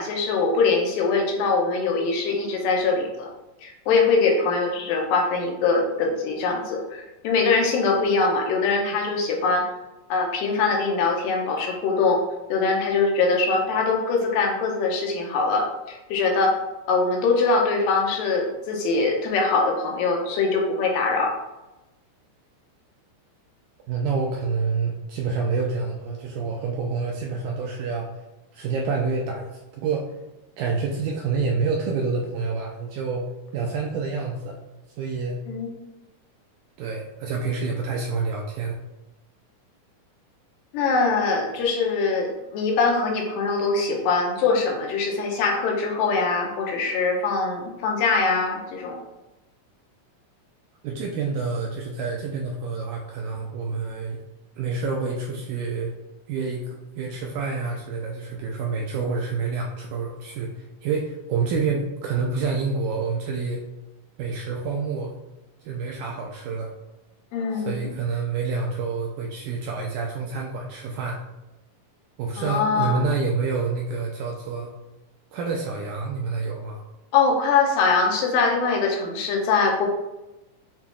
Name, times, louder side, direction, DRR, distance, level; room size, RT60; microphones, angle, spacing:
voice 1, 0.0-3.3 3.6-9.6 10.1-12.2 12.5-16.5 16.9-21.3 35.5-35.8 40.7-49.0 67.3-67.9 72.4-73.0 77.1-79.9, left 4 dB, 90° left, 1 dB, 2.4 m, -23 dB
voice 2, 23.9-28.1 28.5-30.2 30.6-33.3 33.5-34.6 35.0-35.4 36.8-38.8 50.8-54.2 54.6-55.9 56.3-63.6 64.2-65.1 65.6-66.7 67.5-71.2 72.2-74.7 75.3-76.8, right 4 dB, 80° right, 0 dB, 1.8 m, -28 dB
7.0 x 2.4 x 2.3 m, 1.0 s
omnidirectional pair, 3.8 m